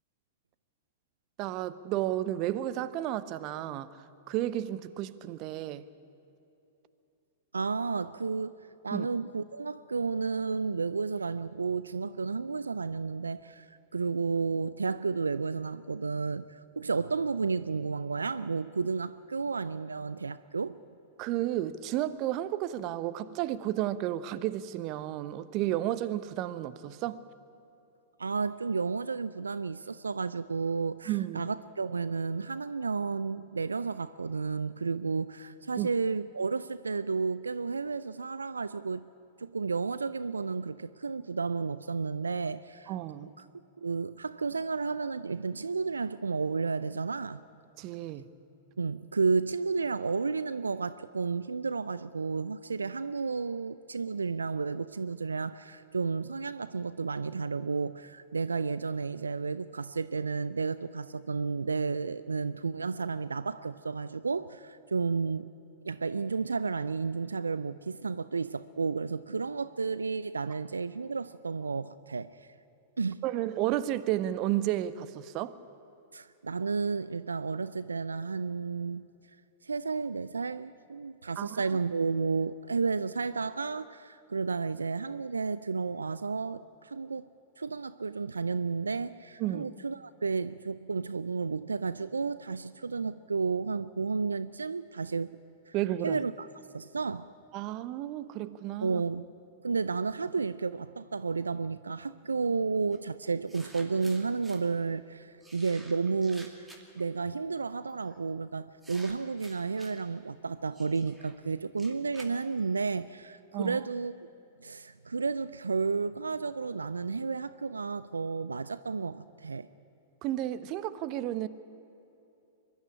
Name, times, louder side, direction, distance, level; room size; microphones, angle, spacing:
voice 1, 1.4-5.8 8.9-9.1 21.2-27.2 31.1-31.5 35.7-35.9 42.9-43.3 47.8-48.2 73.2-75.5 81.4-81.6 89.4-89.7 95.7-96.2 97.5-99.0 113.5-113.8 120.2-121.5, right 13 dB, 40° right, 0.8 m, -32 dB
voice 2, 7.5-20.8 28.2-39.0 39.4-42.9 43.8-47.4 48.8-65.5 65.8-72.5 73.0-73.2 76.1-79.1 79.6-87.3 87.6-95.3 95.7-95.8 96.0-96.5 96.7-97.3 98.8-99.2 99.6-106.5 106.9-114.2 114.6-119.7, right 4 dB, 80° right, 0.4 m, -32 dB
sound 1, 102.9-103.0 103.5-104.6 105.4-107.0 107.9-108.2 108.8-110.0 110.7-113.0, right 1 dB, 10° right, 2.4 m, -52 dB
24.0 x 12.0 x 9.9 m
figure-of-eight pair, 100°, 0 cm